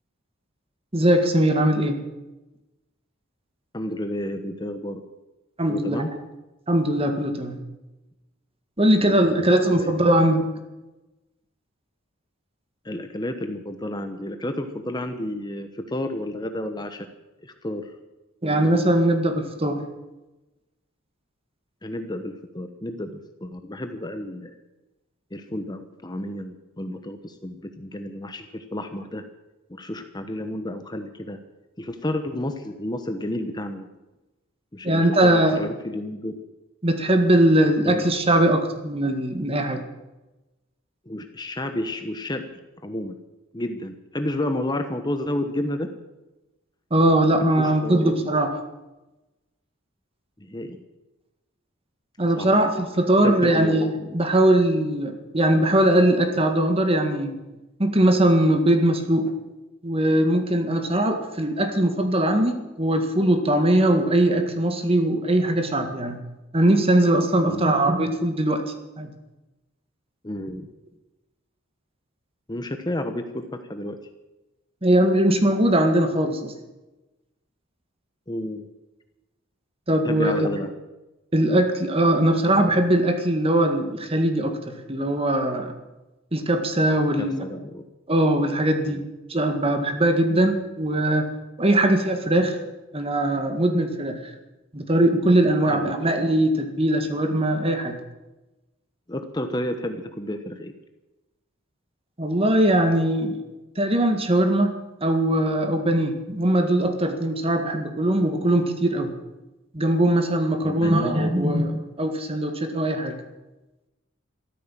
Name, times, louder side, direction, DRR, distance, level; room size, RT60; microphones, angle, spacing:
voice 1, 0.9-2.0 5.6-6.0 6.7-7.6 8.8-10.4 18.4-19.8 34.8-35.6 36.8-39.9 46.9-48.5 52.2-57.4 57.8-59.3 59.8-66.2 66.5-68.6 69.0-69.1 74.8-76.5 79.9-80.5 81.3-85.7 86.3-87.4 88.1-89.0 89.3-91.3 91.6-92.6 92.9-94.3 94.7-98.0 102.2-103.4 103.8-109.1 109.7-113.2, right 1 dB, 30° right, 6 dB, 1.9 m, -21 dB
voice 2, 3.7-5.0 5.7-6.1 9.0-9.9 12.8-17.1 17.4-17.9 21.8-24.6 25.3-29.2 29.7-31.4 31.8-33.9 34.7-36.4 37.8-38.0 41.0-42.5 42.8-43.1 43.5-45.9 47.6-48.3 50.4-50.8 52.4-52.7 53.2-53.8 67.5-67.7 70.2-70.7 72.5-74.0 78.3-78.7 80.0-80.7 87.2-87.9 88.9-89.0 90.3-90.5 91.8-91.9 95.7-95.9 99.1-100.7 110.6-111.4, left 1 dB, 20° left, 7 dB, 1.0 m, -31 dB
13.5 x 13.0 x 7.5 m, 1.0 s
head